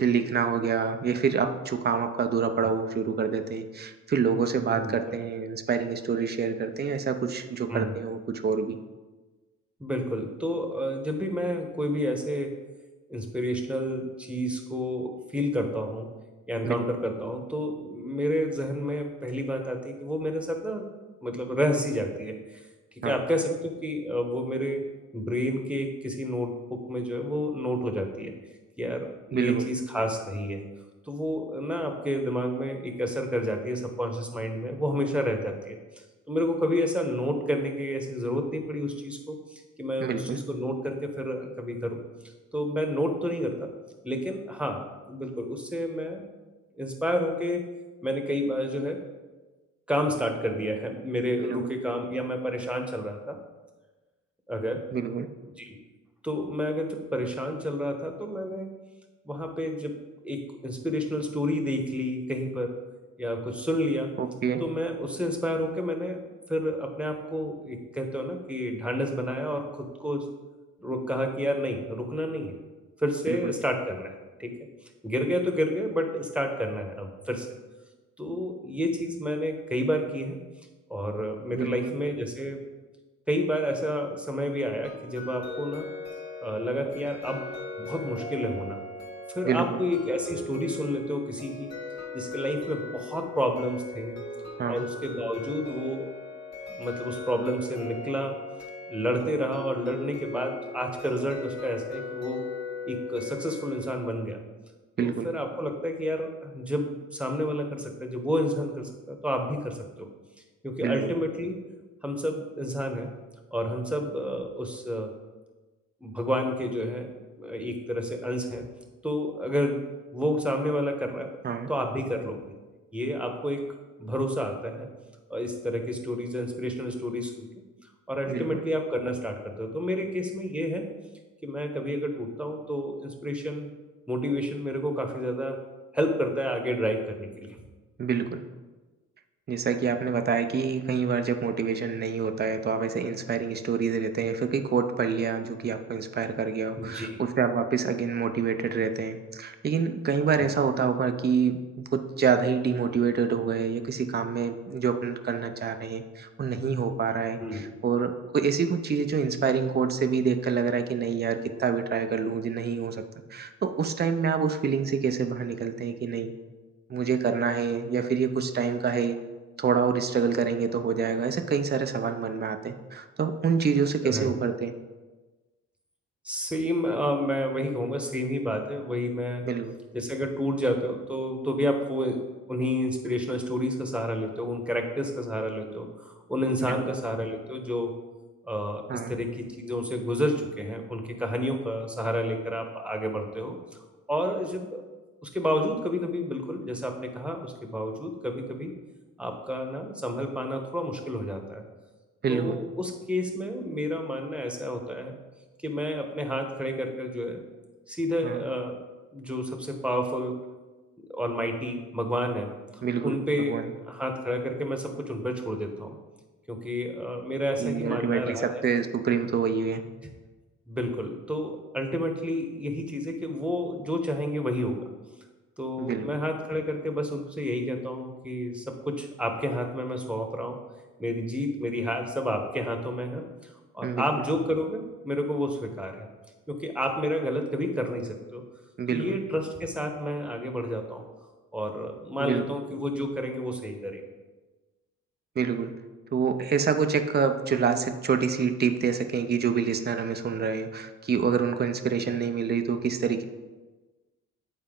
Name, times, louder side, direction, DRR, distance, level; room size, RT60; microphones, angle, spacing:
voice 1, 0.0-8.8 16.6-16.9 23.0-23.2 29.3-29.7 40.0-40.4 51.5-51.7 54.9-55.3 64.2-64.6 73.3-73.5 81.5-81.9 89.4-89.8 94.6-94.8 105.0-105.3 110.8-111.1 121.4-121.7 128.3-128.6 138.0-138.5 139.5-163.0 163.3-166.3 166.9-169.2 169.6-174.7 179.4-179.7 186.6-186.9 188.9-189.1 202.2-202.6 208.2-208.4 212.8-213.7 217.6-219.9 225.8-226.1 233.8-234.2 238.8-239.2 242.2-242.5 245.4-245.7 246.1-253.2, right 6 dB, 35° right, 9 dB, 0.6 m, -27 dB
voice 2, 9.8-12.5 13.1-16.1 16.5-20.9 21.2-22.6 23.0-28.3 28.8-30.6 31.1-35.8 36.3-42.0 42.5-43.7 44.0-46.2 46.8-47.7 48.0-49.1 49.9-53.4 54.5-54.9 55.6-55.8 56.2-58.7 59.2-60.0 60.2-62.7 63.2-64.2 64.6-66.2 66.5-70.3 70.8-72.5 73.0-74.1 74.4-74.6 75.0-77.5 78.2-80.4 80.9-82.7 83.3-85.9 86.4-87.5 87.8-88.8 89.3-91.7 92.1-94.2 94.6-96.2 96.8-98.4 98.9-102.4 102.8-104.4 105.0-110.1 110.6-111.6 112.0-113.1 113.5-115.1 116.0-118.7 119.0-121.3 121.7-122.4 122.9-124.9 125.3-127.5 128.1-130.9 131.4-133.7 134.1-135.6 135.9-137.6 146.8-147.2 150.4-150.5 157.4-157.7 174.0-174.3 176.2-179.5 179.9-182.2 182.5-187.9 188.4-193.5 194.1-194.8 195.2-198.7 199.2-201.6 202.3-205.2 205.6-207.4 207.9-208.8 209.1-210.4 211.1-215.9 216.5-218.6 220.7-224.9 225.6-230.6 231.0-233.2 233.7-236.1 236.5-238.4 238.9-241.0 241.5-244.0 252.0-252.1, equal, 5° right, 3 dB, 1.1 m, -30 dB
sound 1, 84.8-104.0, left 3 dB, 55° left, 1.7 m, -38 dB
8.9 x 4.3 x 3.7 m, 1.2 s
cardioid pair, 90°, 30 cm